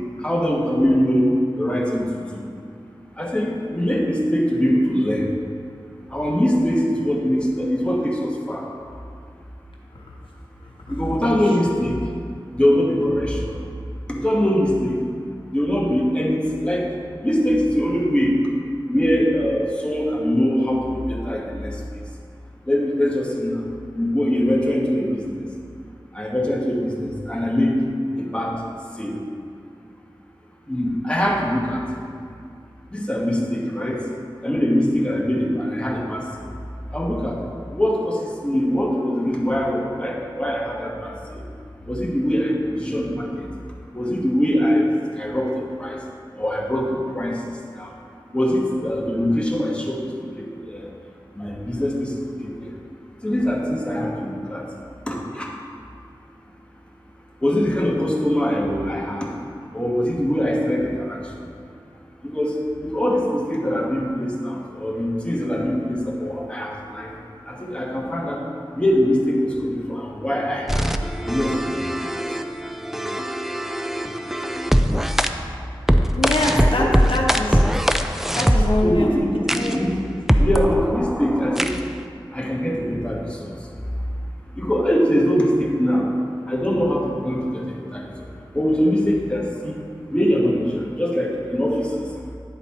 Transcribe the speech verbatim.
How then can we know the right thing to do? I think we make mistakes to be able to learn. Our mistakes is what makes is what takes us far. Because without no mistake, there will not be correction. Without no mistake, there will not be anything. Like mistakes is the only way where uh, someone can know how to be better in the next place. Let let's just say now, you go you venture into a business. I venture into a business and I make a bad sale. Mm. I have to look at it. This is a mistake, right? I made a mistake and I made it and I had a bad sale. I'll look at what causes me, what was the reason why I like why I had that bad sale. Was it the way I positioned the market? Was it the way I skyrocketed the price or I brought the prices down? Was it the, the location I showed to get uh, my business places to get there? So these are things I have to look at. Was it the kind of customer I, I had? Or was it the way I started the interaction? Because with all these mistakes that are being placed out, or the things that are being placed out, or I have like, I think I can find out where the mistake was coming from, why I yeah, that, that is that is one way of it. Yeah, with mistakes, I think I can get a better results. Because if there is no mistake now, I don't know how to plan to get a better result. But with a mistake, you can see where you're not measuring, just like in offices.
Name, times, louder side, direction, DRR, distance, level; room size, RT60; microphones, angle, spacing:
voice 1, 0.2-2.1 2.3-2.4 3.2-5.2 6.1-8.6 10.9-12.0 12.6-13.5 14.1-15.0 15.5-16.8 17.2-18.4 18.9-21.7 22.7-23.5 23.9-25.4 26.1-27.8 28.2-28.5 29.0-29.1 30.7-31.8 32.9-34.0 34.4-36.2 36.9-37.4 37.7-41.4 41.9-43.5 43.9-44.9 45.2-45.5 45.8-45.9 46.4-46.9 47.1-47.4 47.8-47.9 48.3-50.0 50.4-50.5 50.7-50.8 51.4-52.1 52.6-52.7 53.2-54.6 55.1-55.4 57.4-59.3 59.7-61.2 62.2-62.5 62.8-67.1 67.5-68.4 68.7-70.8 71.2-71.5 76.8-76.9 78.8-79.9 80.4-81.7 82.3-83.2 84.6-86.1 86.5-88.1 88.5-89.7 90.1-91.9, equal, 10° left, -3 dB, 1.2 m, -22 dB
sound 1, 70.7-75.3 75.9-78.9 79.5-79.7 80.3-81.8, equal, 5° right, 0.3 m, -21 dB
voice 2, 76.1-77.6 78.3-79.1 79.5-79.8, left 1 dB, 85° left, -2 dB, 0.9 m, -23 dB
10.0 x 4.1 x 4.2 m, 2.3 s
wide cardioid pair, 60°, 9 cm